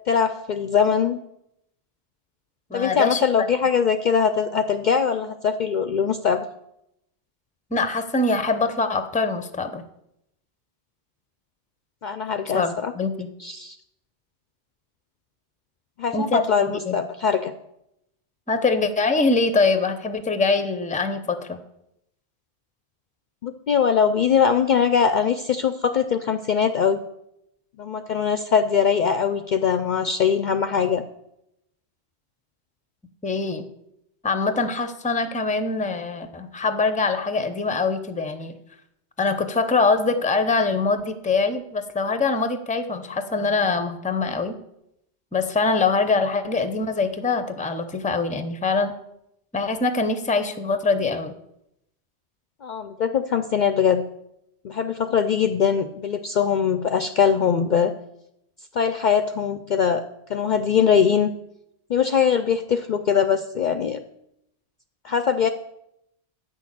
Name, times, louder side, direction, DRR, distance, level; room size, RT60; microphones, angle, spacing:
voice 1, 0.1-1.2 2.7-6.5 12.0-12.9 13.4-13.8 16.0-17.5 23.4-27.0 27.8-31.0 52.6-54.0 54.6-57.9 58.7-60.0 60.3-61.3 61.9-64.0 65.0-65.5, left 7 dB, 55° left, 9 dB, 0.6 m, -21 dB
voice 2, 2.7-3.2 7.7-9.8 12.5-13.3 16.1-17.0 18.5-21.6 33.2-33.6 34.2-38.6 39.2-44.5 45.3-48.9 49.5-51.3, left 3 dB, 10° left, 9 dB, 0.6 m, -23 dB
9.3 x 6.3 x 7.4 m, 0.81 s
omnidirectional pair, 1.1 m